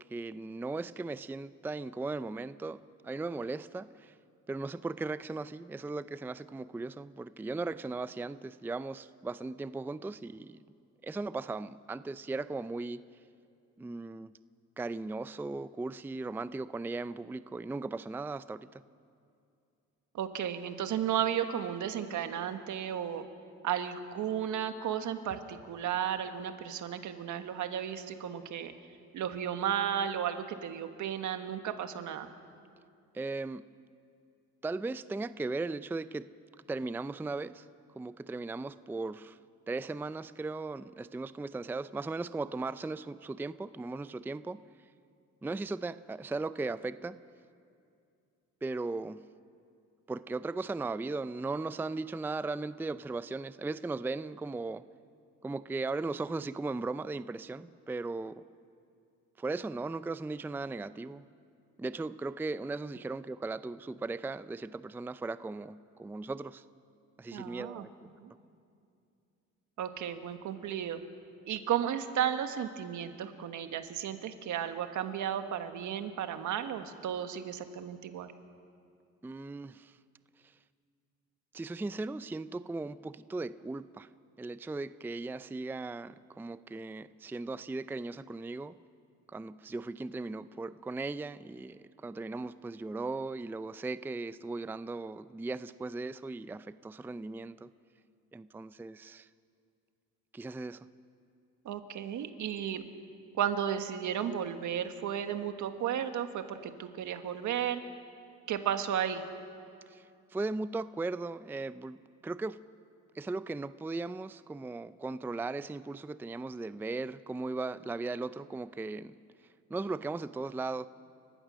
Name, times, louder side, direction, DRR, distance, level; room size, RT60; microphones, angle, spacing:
voice 1, 0.0-4.1 4.5-10.6 11.0-13.0 13.8-14.3 14.8-18.8 33.1-33.6 34.6-36.3 36.7-37.7 38.0-39.4 39.7-44.6 45.4-47.2 48.6-49.2 50.1-54.8 55.4-58.4 59.4-61.2 61.8-66.6 67.2-67.9 79.2-80.0 81.5-84.1 84.4-88.8 89.3-97.7 98.3-99.3 100.3-100.9 109.9-110.0 110.3-112.0 112.2-112.6 113.1-119.2 119.7-120.9, right 3 dB, 5° right, 15 dB, 0.4 m, -37 dB
voice 2, 20.1-23.2 23.6-28.7 29.1-32.3 67.3-67.8 68.2-68.3 69.8-71.0 71.5-78.3 101.6-102.8 103.4-107.8 108.5-109.2, right 9 dB, 75° right, 8 dB, 1.5 m, -34 dB
29.5 x 15.0 x 6.3 m, 2.5 s
cardioid pair, 90°, 30 cm